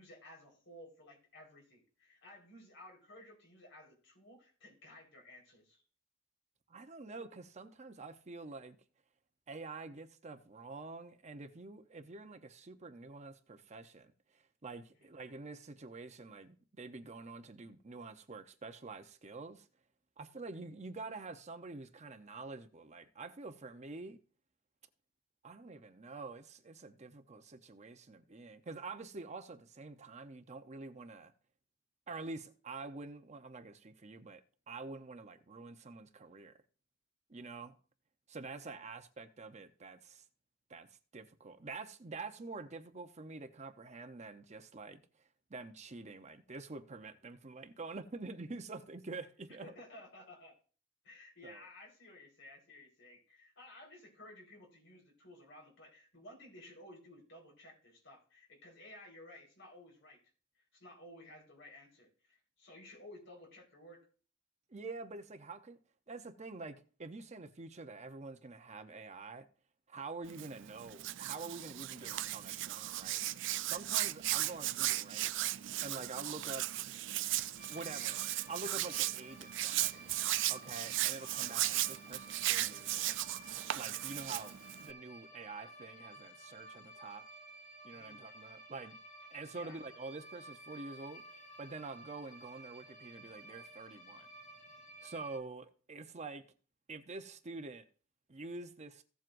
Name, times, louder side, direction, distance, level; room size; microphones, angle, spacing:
voice 1, 0.0-5.8 20.4-20.5 38.5-38.8 49.6-50.5 51.0-60.2 60.7-64.0 80.9-81.0 87.9-88.2 89.5-89.8, left 1 dB, 65° left, 4.4 m, -55 dB
voice 2, 6.7-8.8 9.5-14.1 14.6-19.7 20.2-24.2 25.4-31.3 32.1-36.5 37.3-37.7 38.3-40.2 40.7-40.9 41.1-45.0 45.5-49.7 51.4-51.6 64.7-65.8 66.1-69.5 69.9-73.2 73.6-75.3 75.8-76.7 77.7-80.2 80.5-83.1 83.7-87.2 87.8-89.0 89.3-91.2 91.6-94.3 95.0-96.4 96.9-97.8 98.3-99.0, right 3 dB, 35° right, 0.7 m, -47 dB
Hands, 70.3-84.9, right 15 dB, 65° right, 0.4 m, -36 dB
sound 1, 77.5-95.4, right 1 dB, 40° left, 1.7 m, -54 dB
15.5 x 7.6 x 2.6 m
head